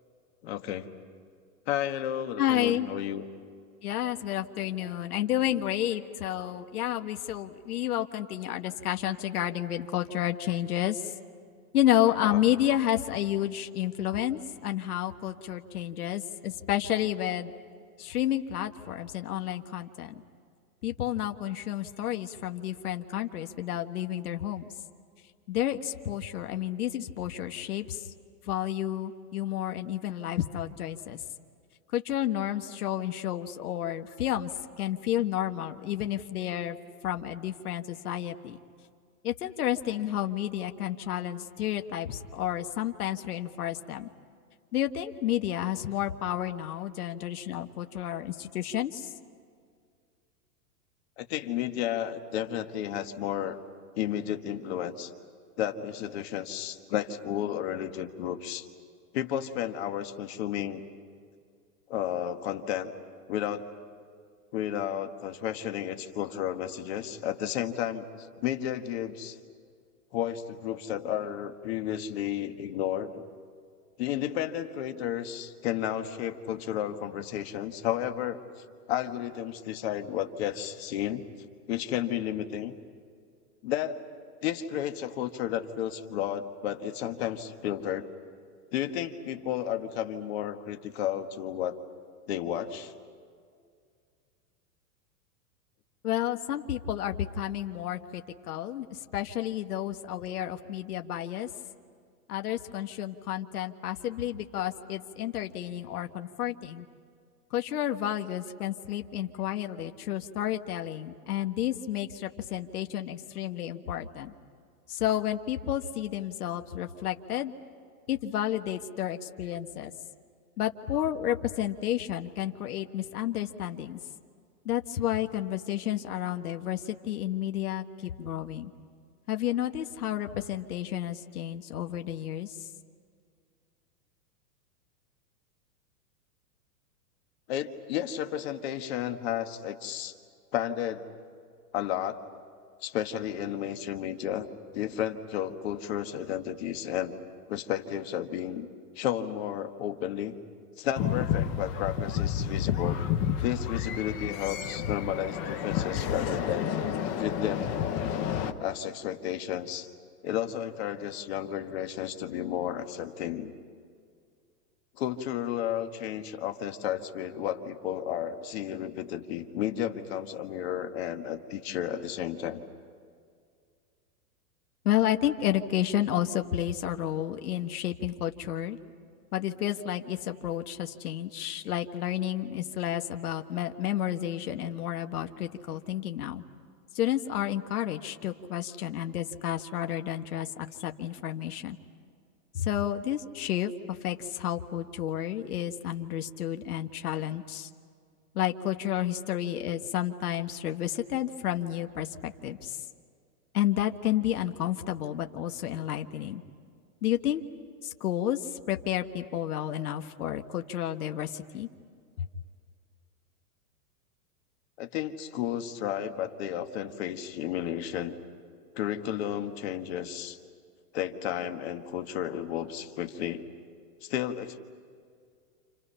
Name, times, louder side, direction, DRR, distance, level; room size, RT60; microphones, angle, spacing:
voice 1, 0.4-0.9 1.7-3.3 12.1-12.4 51.2-53.6 53.9-55.1 55.6-58.7 59.1-60.8 61.9-62.9 63.3-63.7 64.5-68.1 68.4-69.4 70.1-73.2 74.0-78.4 78.9-81.2 81.7-82.7 83.6-84.0 84.4-88.1 88.7-91.8 92.3-92.9 137.5-140.1 140.5-141.1 141.7-142.2 142.8-144.5 144.7-147.1 147.5-148.7 148.9-150.4 150.8-153.0 153.4-156.7 157.2-157.7 158.6-159.9 160.2-163.5 164.9-172.6 214.8-218.2 218.7-220.4 220.9-223.4 224.0-224.6, left 11 dB, 40° left, 6 dB, 1.7 m, -32 dB
voice 2, 2.4-2.9 3.8-11.0 11.7-17.5 18.0-20.1 20.8-24.6 25.5-28.0 28.5-31.2 31.9-34.5 34.8-36.8 37.0-38.6 39.2-44.1 44.7-49.1 96.0-98.9 99.1-101.5 102.3-106.9 107.5-114.3 114.9-117.5 118.1-119.9 120.6-124.0 124.7-128.7 129.3-132.5 174.9-178.8 179.3-186.4 187.0-191.8 192.5-197.7 198.4-202.7 203.5-206.4 207.0-207.4 207.8-208.4 208.7-211.7, left 12 dB, 70° left, 5 dB, 1.7 m, -31 dB
sound 1, 151.0-158.5, left 9 dB, 15° left, 0.6 m, -30 dB
30.0 x 29.5 x 5.7 m, 2.2 s
supercardioid pair, 165°, 47 cm